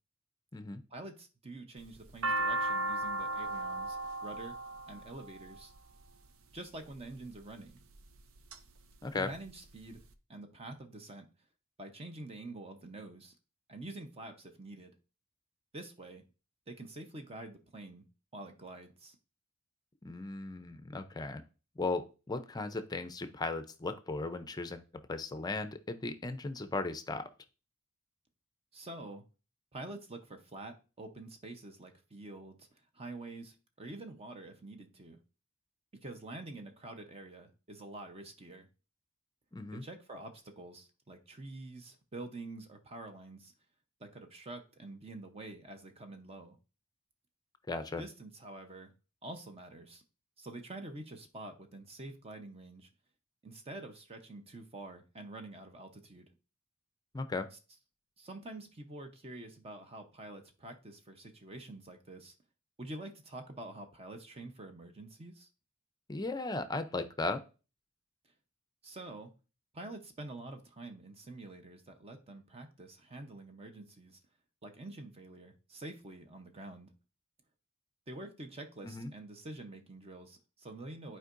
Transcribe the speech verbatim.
Mhm. Pilots do change the plane's direction using the ailerons, rudder, and elevators, just like when the engines are running. They Okay. manage speed and the path of descent by changing the angle of the nose and using flaps if needed. This way, they can safely guide the plane while it glides. Mm, okay. Well, what kinds of things do pilots look for when choosing a place to land if the engines have already stopped? So, pilots look for flat, open spaces like fields, highways, or even water if needed to, because landing in a crowded area is a lot riskier. They Mhm. check for obstacles like trees, buildings, or power lines that could obstruct and be in the way as they come in low. Gotcha. Distance, however, also matters, so they try to reach a spot within safe gliding range instead of stretching too far and running out of altitude. Okay. S- Sometimes people are curious about how pilots practice for situations like this. Would you like to talk about how pilots train for emergencies? Yeah, I'd like that. So, pilots spend a lot of time in simulators that let them practice handling emergencies, like engine failure, safely on the ground. They work through checklists Mhm. and decision making drills so they know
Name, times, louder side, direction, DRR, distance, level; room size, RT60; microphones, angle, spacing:
voice 1, 0.9-4.6 4.9-5.7 6.5-7.8 9.1-10.0 10.3-11.3 11.8-13.3 13.7-14.9 15.7-16.2 16.7-18.1 18.3-19.2 28.7-29.2 29.7-32.7 32.9-35.2 35.9-38.7 39.7-43.5 44.0-46.6 48.0-48.9 49.2-50.0 50.4-52.9 53.4-56.3 58.2-62.3 62.8-65.5 68.8-69.3 69.7-74.2 74.6-76.9 78.1-81.2, right 2 dB, 30° right, 6 dB, 0.7 m, -47 dB
sound 1, 1.8-6.0 6.8-7.3 7.9-8.6 8.9-9.0 9.2-10.0, right 1 dB, 85° right, 0.6 m, -35 dB
voice 2, 20.0-21.4 21.8-27.2 39.5-39.8 47.7-48.0 57.1-57.5 66.1-67.4 78.8-79.1, left 3 dB, 20° left, 9 dB, 0.5 m, -37 dB
11.0 x 4.5 x 2.5 m, 0.33 s
head